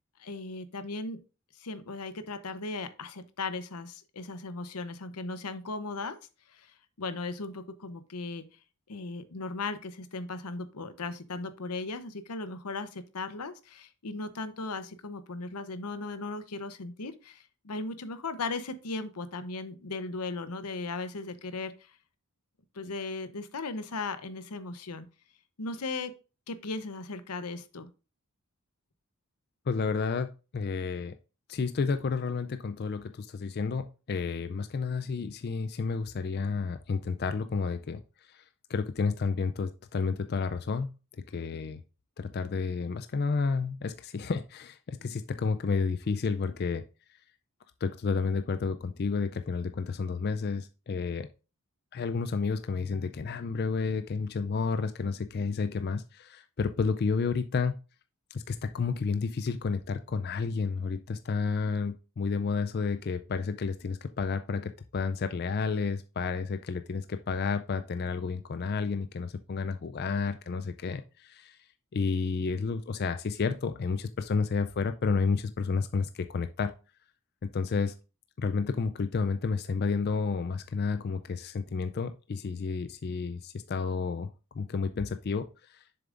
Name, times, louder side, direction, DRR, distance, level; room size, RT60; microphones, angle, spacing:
voice 1, 0.2-1.2 1.6-6.2 6.5-8.4 8.9-22.0 22.7-25.1 25.6-26.1 26.5-27.9, left 3 dB, 90° left, 11 dB, 0.8 m, -37 dB
voice 2, 29.7-31.1 31.5-38.4 38.7-40.9 41.3-41.8 42.2-46.8 47.8-51.3 51.9-57.8 58.3-71.6 71.9-76.7 77.5-77.9 78.4-84.3 84.5-85.8, left 4 dB, 45° left, 9 dB, 0.4 m, -31 dB
7.1 x 6.8 x 2.5 m, 0.32 s
head